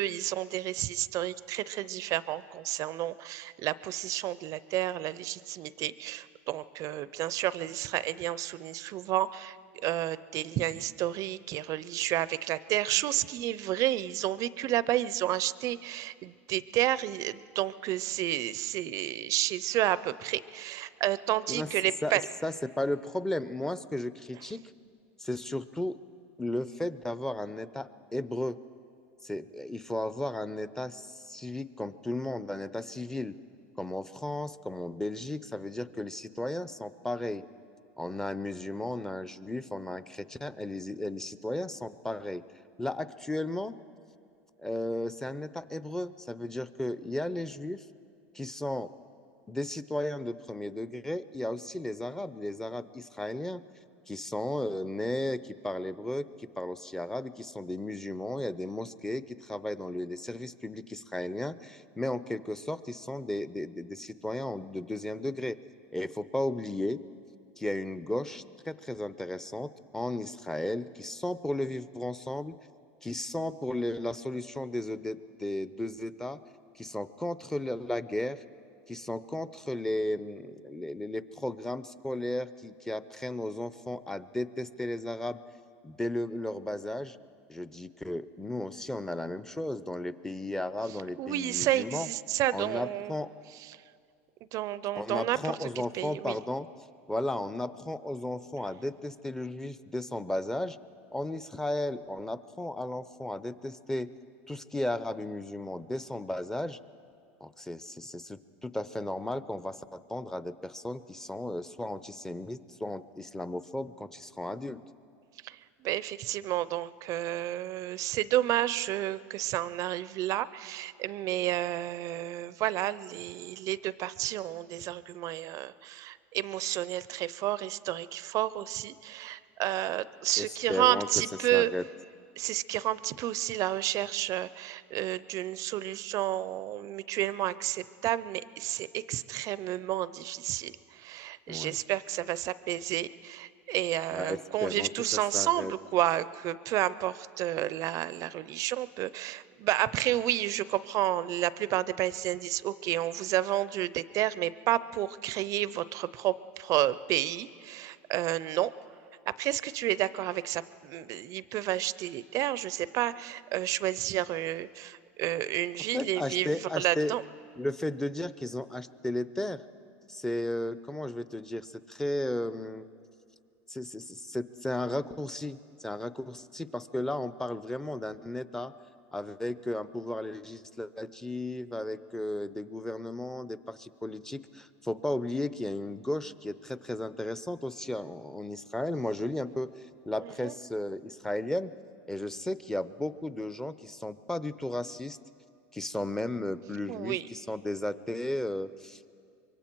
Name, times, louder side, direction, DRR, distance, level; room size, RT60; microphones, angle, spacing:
voice 1, 0.0-9.6 9.8-22.2 91.2-93.1 94.5-95.7 95.9-96.4 115.4-115.6 115.8-131.7 132.4-158.7 159.4-167.2 190.4-190.5 196.9-197.2, right 14 dB, 50° right, 18 dB, 0.5 m, -31 dB
voice 2, 22.0-24.6 25.2-26.0 26.4-28.6 29.2-33.4 33.8-37.4 38.0-42.4 42.8-43.8 44.6-47.8 48.3-48.9 49.5-53.6 54.1-65.6 65.9-67.0 67.6-72.6 73.0-76.4 76.8-78.4 78.9-85.4 85.8-87.2 87.5-92.1 92.5-93.3 94.9-96.7 97.1-100.8 101.1-104.1 104.5-106.8 107.4-114.8 130.4-131.1 131.5-131.8 141.5-141.8 144.1-145.7 165.9-167.2 167.6-169.6 170.1-172.8 173.7-178.7 179.1-189.7 190.1-191.7 192.1-195.2 195.7-199.1, left 1 dB, 5° left, 14 dB, 0.6 m, -34 dB
25.0 x 23.0 x 4.6 m, 2.3 s
supercardioid pair, 100°, 7 cm